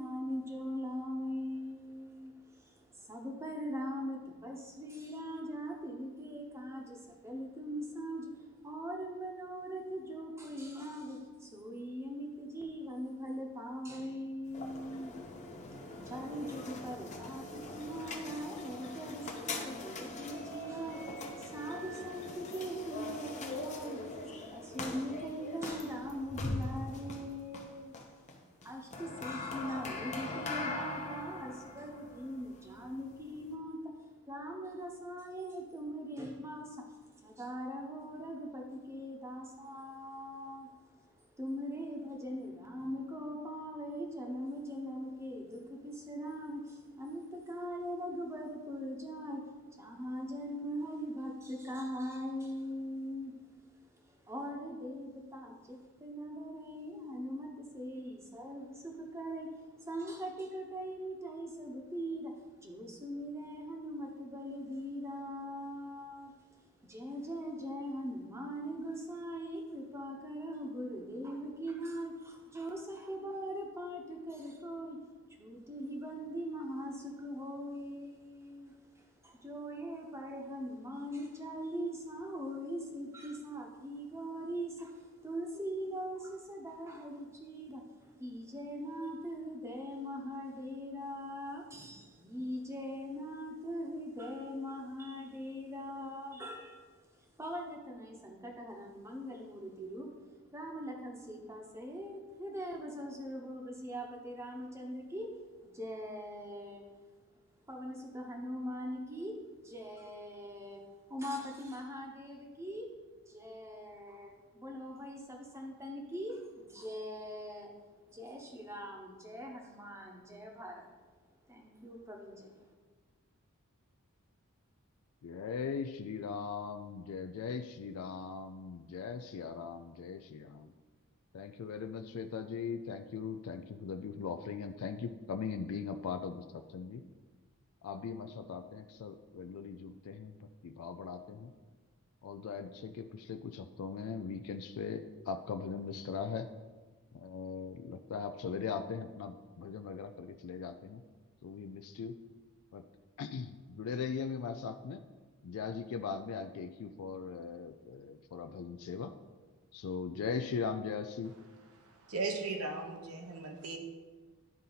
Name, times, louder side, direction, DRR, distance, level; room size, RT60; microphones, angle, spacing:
voice 1, 0.0-15.1 16.0-28.2 28.6-34.0 34.3-53.4 54.2-75.0 75.4-96.8 97.2-100.1 100.5-105.4 105.6-106.8 107.7-110.8 111.1-112.9 113.3-117.7 118.1-120.9 121.5-122.7, equal, 10° right, 1 dB, 0.9 m, -41 dB
sound 1, 14.5-33.5, left 2 dB, 35° left, 0.8 m, -42 dB
voice 2, 125.2-130.7 131.3-137.0 137.8-141.5 142.2-146.5 147.1-151.0 151.4-152.2 152.7-152.8 153.2-155.0 155.4-159.2 159.7-161.3, left 6 dB, 75° left, 9 dB, 0.3 m, -40 dB
voice 3, 161.7-163.8, right 3 dB, 80° right, 4 dB, 1.0 m, -37 dB
10.5 x 4.1 x 3.9 m, 1.4 s
head